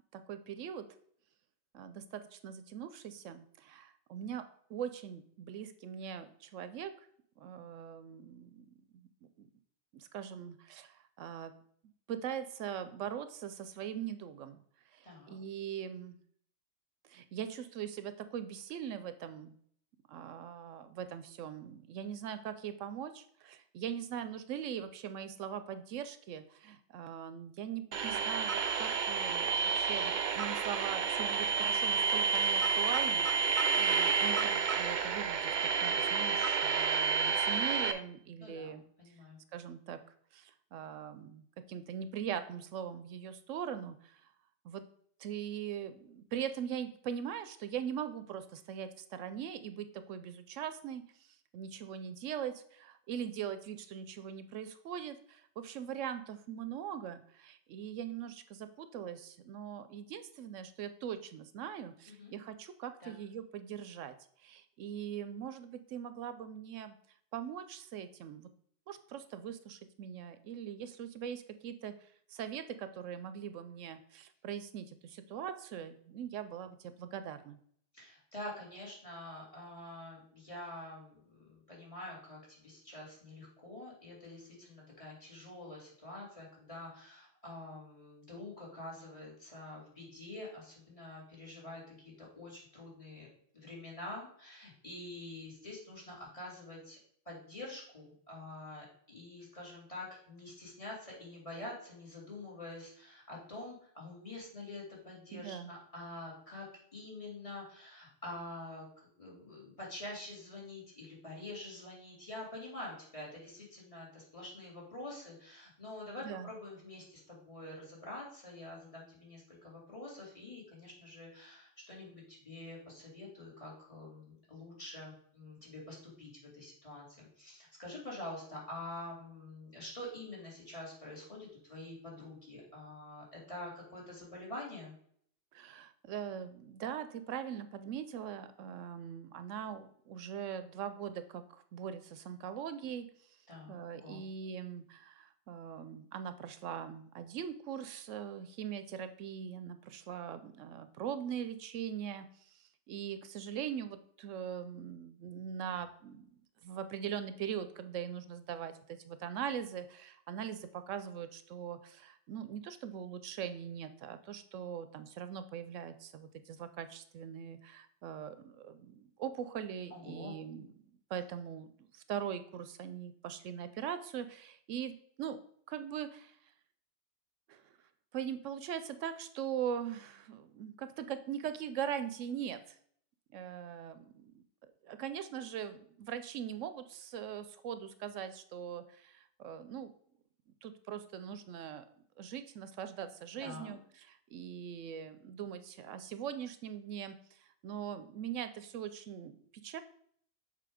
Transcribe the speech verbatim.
такой период, а, достаточно затянувшийся. У меня очень близкий мне человек, эм, скажем, а, пытается бороться со своим недугом. Так. И я чувствую себя такой бессильной в этом, а, в этом всем. Я не знаю, как ей помочь. Я не знаю, нужны ли ей вообще мои слова поддержки. А, Я не, не знаю, как э, вообще мои слова «все будет хорошо», насколько они актуальны. И может ли это выглядеть каким-то, знаешь, э, лицемерием Ну да, или, понимаю. скажем так, ам, каким-то неприятным словом в ее сторону. Вот и при этом я и понимаю, что я не могу просто стоять в стороне и быть такой безучастной, ничего не делать или делать вид, что ничего не происходит. В общем, вариантов много, и я немножечко запуталась, но единственное, что я точно знаю, я Мгм. хочу как-то Так. ее поддержать. И, может быть, ты могла бы мне помочь с этим? Вот, может, просто выслушать меня, или если у тебя есть какие-то советы, которые могли бы мне прояснить эту ситуацию, ну, я была бы тебе благодарна. Да, конечно, а, я, м, понимаю, как тебе сейчас нелегко, и это действительно такая тяжелая ситуация, когда, ам, друг оказывается в беде, особенно переживает какие-то очень трудные времена. И здесь нужно оказывать поддержку, а, и, скажем так, не стесняться и не бояться, не задумываясь о том, а уместна ли эта Да, поддержка, а как именно а, к э, почаще звонить или пореже звонить? Я понимаю тебя, это действительно это сплошные вопросы, но давай да, попробуем вместе с тобой разобраться. Я задам тебе несколько вопросов и, конечно же, что-нибудь тебе посоветую, как эм, лучше м, тебе поступить в этой ситуации. Скажи, пожалуйста, а м, что именно сейчас происходит у твоей подруги? А, Это какое-то заболевание? Э, да, ты правильно подметила. Эм, она уже два года как борется с онкологией, Так, э, о, и, м, эм, она прошла один курс, э, химиотерапии, она прошла, э, пробное лечение. И, к сожалению, вот, эм, на в определенный период, когда ей нужно сдавать вот эти вот анализы, анализы показывают, что ну, не то чтобы улучшений нет, а то, что там все равно появляются вот эти злокачественные, э, м, опухоли, ого, и поэтому второй курс они пошли на операцию. И, ну, как бы поним получается так, что, м, как-то как никаких гарантий нет. Эм, э, конечно же, врачи не могут с э, сходу сказать, что, э, ну, тут просто нужно жить, наслаждаться жизнью так. и думать о сегодняшнем дне. Но меня это все очень печалит,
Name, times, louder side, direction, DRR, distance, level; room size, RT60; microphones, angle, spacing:
voice 1, 0.1-0.9 1.7-4.4 4.7-7.1 7.4-8.7 8.9-9.5 9.9-11.5 12.1-14.6 14.9-16.2 17.1-19.6 20.1-38.8 39.5-40.0 40.3-44.2 44.6-44.8 45.2-51.3 51.5-64.2 64.4-67.0 67.3-68.5 68.9-77.6 105.3-105.7 116.2-116.5 135.5-143.1 143.7-152.3 152.9-156.3 156.6-170.7 171.1-175.4 175.7-176.4 177.5-177.7 178.1-182.8 183.3-184.4 184.8-189.9 190.6-191.8 192.2-199.8, right 9 dB, 85° right, 11 dB, 0.9 m, -41 dB
voice 2, 15.0-15.4 38.4-39.4 62.1-62.3 63.0-63.1 77.9-93.3 93.5-97.0 97.3-106.7 106.9-134.9 143.5-144.2 169.9-170.3 193.3-193.8, left 1 dB, 30° left, -4 dB, 2.3 m, -47 dB
sound 1, 27.9-37.9, right 6 dB, 55° right, 0.5 m, -30 dB
6.7 x 3.6 x 4.9 m, 0.62 s
omnidirectional pair, 1.3 m